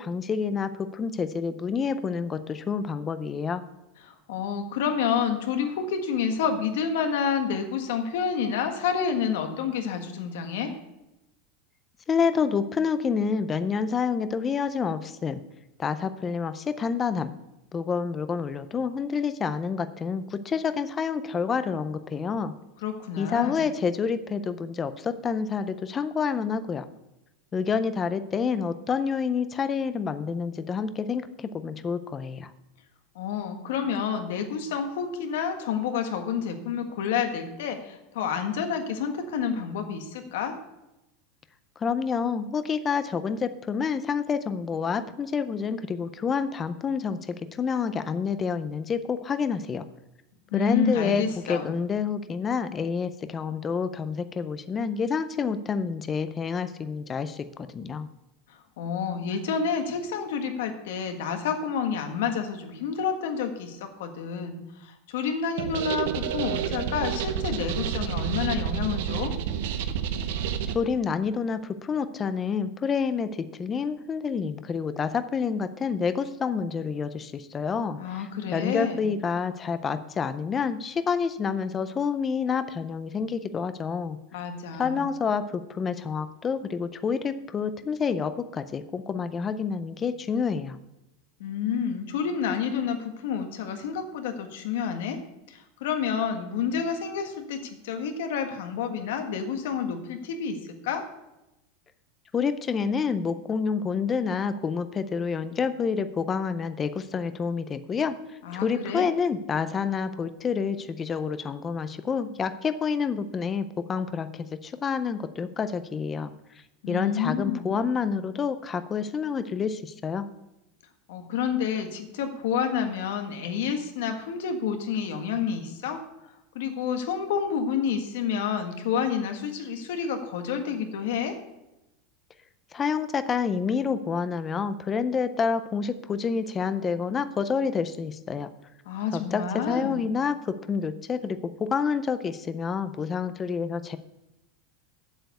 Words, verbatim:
방식이나 부품 재질을 문의해 보는 것도 좋은 방법이에요. 어, 그러면 조립 후기 중에서 믿을 만한 내구성 표현이나 사례에는 어떤 게 자주 등장해? 신뢰도 높은 후기는 몇 년 사용해도 휘어짐 없음, 나사 풀림 없이 단단함, 무거운 물건 올려도 흔들리지 않은 같은 구체적인 사용 결과를 언급해요. 이사 그렇구나. 후에 재조립해도 문제 없었다는 사례도 참고할 만하고요. 의견이 다를 땐 어떤 요인이 차이를 만드는지도 함께 생각해 보면 좋을 거예요. 어, 그러면 내구성 후기나 정보가 적은 제품을 골라야 될 때 더 안전하게 선택하는 방법이 있을까? 그럼요. 후기가 적은 제품은 상세 정보와 품질 보증 그리고 교환 반품 정책이 투명하게 안내되어 있는지 꼭 확인하세요. 음, 브랜드의 고객 알겠어. 응대 후기나 에이에스 경험도 검색해 보시면 예상치 못한 문제에 대응할 수 있는지 알 수 있거든요. 어, 예전에 책상 조립할 때 나사 구멍이 안 맞아서 좀 힘들었던 적이 있었거든. 조립 난이도나 부품 오차가 실제 내구성에 얼마나 영향을 줘? 조립 난이도나 부품 오차는 프레임의 뒤틀림, 흔들림, 그리고 나사풀림 같은 내구성 문제로 이어질 수 있어요. 아, 연결 그래? 부위가 잘 맞지 않으면 시간이 지나면서 소음이나 변형이 생기기도 하죠. 맞아. 설명서와 부품의 정확도, 그리고 조립 후 틈새 여부까지 꼼꼼하게 확인하는 게 중요해요. 음, 조립 난이도나 부품 오차가 생각보다 더 중요하네? 그러면 문제가 생겼을 때 직접 해결할 방법이나 내구성을 높일 팁이 있을까? 조립 중에는 목공용 본드나 고무 패드로 연결 부위를 보강하면 내구성에 도움이 되고요. 아, 조립 그래? 후에는 나사나 볼트를 주기적으로 점검하시고 약해 보이는 부분에 보강 브라켓을 추가하는 것도 효과적이에요. 이런 작은 음. 보완만으로도 가구의 수명을 늘릴 수 있어요. 어, 그런데 직접 보완하면 에이에스나 품질 보증에 영향이 있어? 그리고 손본 부분이 있으면 교환이나 수리, 수리가 거절되기도 해? 사용자가 임의로 보완하면 브랜드에 따라 공식 보증이 제한되거나 거절이 될 수 있어요. 아, 접착제 정말? 사용이나 부품 교체 그리고 보강 흔적이 있으면 무상 수리에서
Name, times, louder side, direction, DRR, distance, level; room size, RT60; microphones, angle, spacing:
voice 1, 0.0-3.6 12.1-15.4 15.8-17.3 17.7-22.5 23.2-26.9 27.5-32.5 41.8-47.2 47.5-49.9 50.5-58.1 70.7-78.0 78.5-84.2 84.8-90.8 102.3-108.2 108.5-116.3 116.9-120.3 132.7-138.5 139.1-144.0, left 6 dB, 15° left, 11 dB, 0.4 m, -28 dB
voice 2, 4.0-10.7 22.8-23.6 33.1-40.5 50.5-51.7 58.8-69.3 78.0-79.1 84.3-85.1 91.4-95.2 95.5-100.6 100.8-101.0 108.4-109.1 116.8-117.7 121.1-126.0 126.5-131.4 138.8-140.1, left 7 dB, 65° left, 6 dB, 1.5 m, -29 dB
sound 1, 65.6-70.8, right 8 dB, 60° right, 0.8 m, -29 dB
7.8 x 6.8 x 8.2 m, 0.93 s
supercardioid pair, 180°, 0 cm